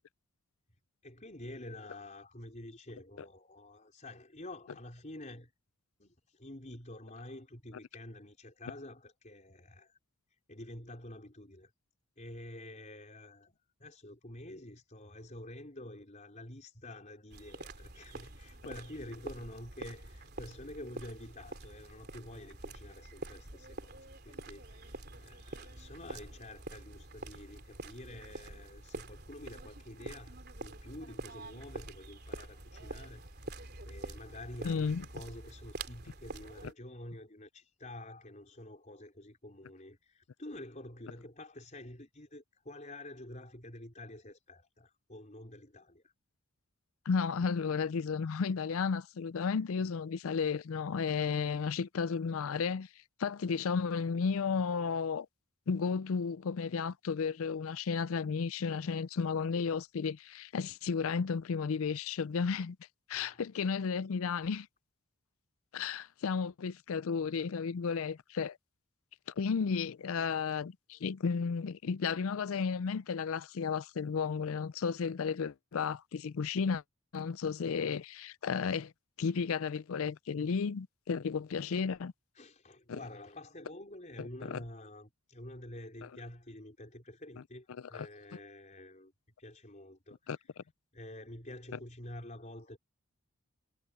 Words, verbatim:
E quindi Elena, come ti dicevo, sai, io alla fine invito ormai tutti i weekend amici a casa perché è diventata un'abitudine. E adesso dopo mesi sto esaurendo il- la lista di idee perché poi alla fine ritornano anche persone che avevo già invitato e non ho più voglia di cucinare sempre le stesse cose. Quindi eh, sono alla ricerca giusto di, di capire se qualcuno mi dà qualche idea di più, di cose nuove che voglio imparare a cucinare e magari anche Mm. cose che sono tipiche di una regione o di una città che non sono cose così comuni. Tu non ricordo più da che parte sei, di, di- di quale area geografica dell'Italia sei esperta o non dell'Italia. No, allora sì, sono italiana assolutamente, io sono di Salerno, è una città sul mare. Infatti, diciamo, il mio go-to come piatto per una cena tra amici, una cena insomma con degli ospiti, è sicuramente un primo di pesce, ovviamente, perché noi salernitani siamo pescatori, tra virgolette. Quindi eh, sì, mm, la prima cosa che mi viene in mente è la classica pasta e vongole. Non so se dalle tue parti si cucina, non so se eh, è tipica, tra virgolette, lì, se ti può piacere. Guarda, la pasta e vongole è una, è uno delle- dei piatti, dei miei piatti preferiti, eh, mi piace molto. Eh, mi piace cucinarla a volte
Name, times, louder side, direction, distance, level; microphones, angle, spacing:
voice 1, 1.0-5.5 6.0-10.0 10.5-11.7 12.2-46.1 63.1-63.4 82.3-89.1 89.4-90.5 90.9-92.8, left 1 dB, 35° left, 4.8 m, -48 dB
sound 1, 17.3-36.7, right 2 dB, 45° right, 3.7 m, -46 dB
voice 2, 34.6-35.1 47.1-52.9 53.2-55.3 55.7-62.8 63.1-64.7 65.7-68.6 69.4-76.8 77.1-78.9 79.2-82.1 82.9-83.0 84.2-84.6 86.0-86.1 87.9-88.1 90.3-90.4, left 5 dB, 70° left, 0.4 m, -33 dB
head